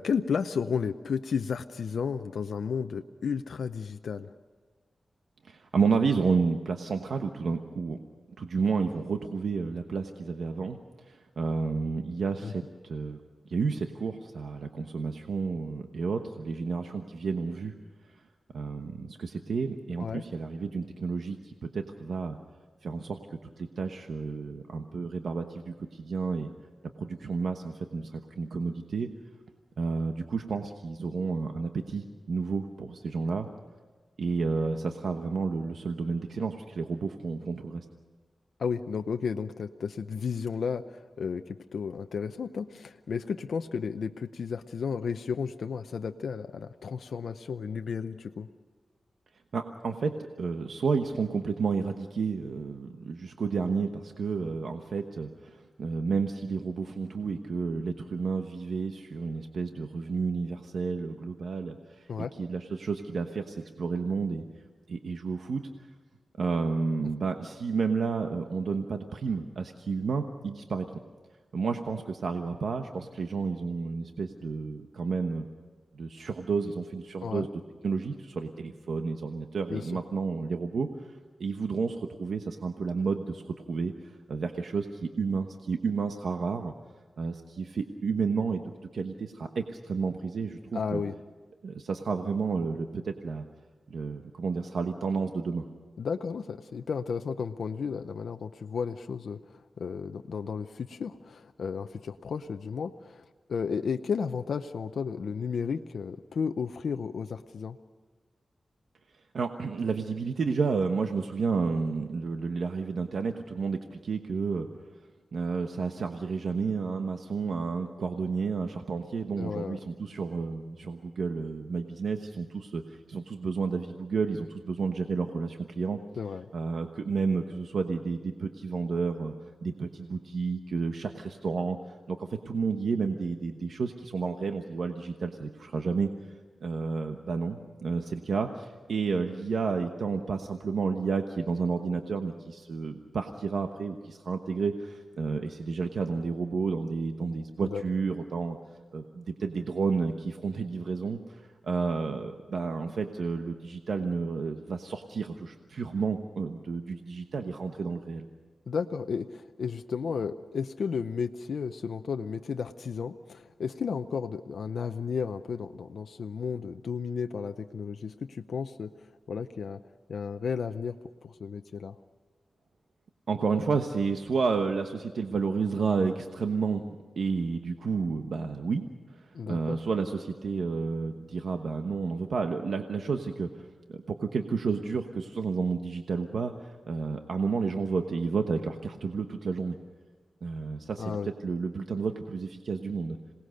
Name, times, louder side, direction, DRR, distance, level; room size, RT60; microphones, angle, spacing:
voice 1, 0.0-4.3 12.4-12.5 20.0-20.2 38.6-48.5 62.1-62.3 77.2-77.5 79.7-80.0 90.7-91.1 96.0-103.2 103.5-107.8 119.4-119.8 126.2-126.5 147.6-147.8 158.7-169.8 170.1-170.9 171.2-172.0 179.3-179.8 191.0-191.3, left 6 dB, 85° left, 7 dB, 0.7 m, -33 dB
voice 2, 5.5-8.0 8.4-13.2 13.5-17.7 18.5-22.4 22.8-26.5 27.0-29.1 29.8-33.5 34.2-37.8 49.5-50.1 50.4-64.4 64.9-65.6 66.4-70.9 71.5-75.5 75.9-77.5 77.8-81.1 81.4-86.7 87.2-88.6 88.9-91.0 91.6-93.4 93.9-95.6 109.3-114.7 115.3-126.0 126.5-129.3 129.6-131.8 132.1-136.1 136.6-148.6 148.9-158.3 173.3-178.8 179.1-183.7 183.9-189.8 190.4-193.2, right 4 dB, 80° right, 5 dB, 1.2 m, -31 dB
27.0 x 19.0 x 6.5 m, 1.4 s
cardioid pair, 70°, 0 cm